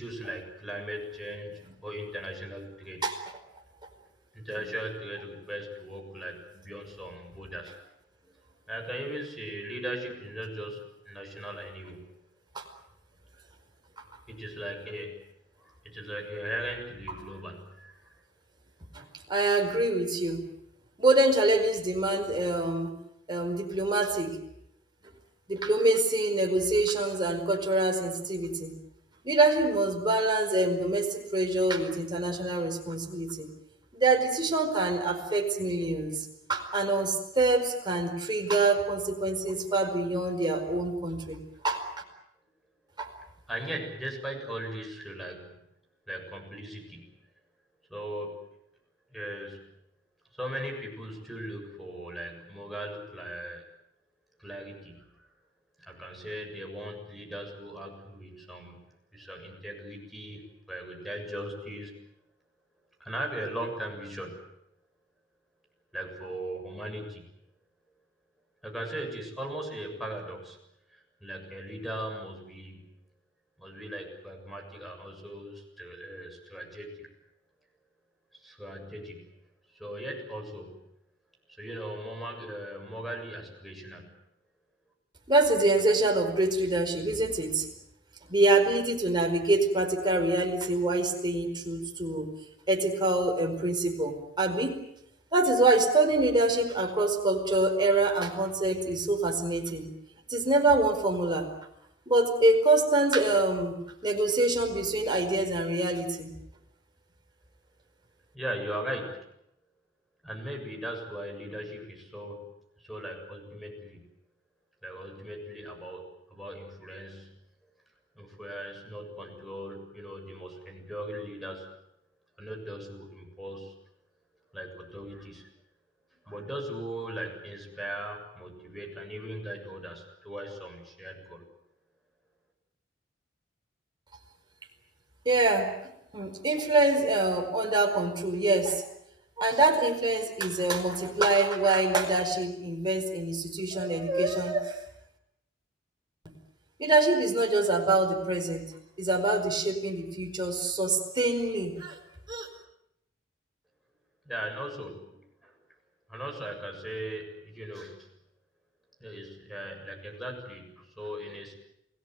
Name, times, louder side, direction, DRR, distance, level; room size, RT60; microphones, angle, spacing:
voice 1, 0.0-3.1 4.3-7.7 8.2-8.3 8.7-12.1 14.3-15.2 15.6-18.2 19.0-19.1 43.5-45.7 46.1-47.0 47.9-48.4 49.1-49.6 50.4-53.6 54.4-55.3 55.8-62.0 63.0-64.4 65.9-67.2 68.6-70.6 70.9-72.8 73.6-77.1 78.3-79.3 79.7-80.8 81.5-84.1 108.3-109.2 110.2-112.5 112.8-114.1 114.8-117.3 118.2-121.7 122.4-123.7 124.5-125.5 126.3-131.4 154.3-155.6 156.1-158.1 159.0-161.5, right 1 dB, ahead, 0 dB, 7.2 m, -39 dB
voice 2, 19.3-20.4 21.0-22.9 23.3-24.4 25.5-28.7 29.2-33.5 33.9-36.1 36.5-41.4 41.6-41.8 43.0-43.1 85.3-87.7 88.3-92.3 92.7-94.7 95.3-99.9 100.3-101.5 102.1-103.8 104.0-106.3 135.2-135.7 136.1-138.8 139.4-144.8 146.8-148.6 149.0-152.0 152.3-152.5, right 2 dB, 25° right, 2 dB, 4.8 m, -25 dB
28.5 x 18.5 x 9.5 m, 0.80 s
head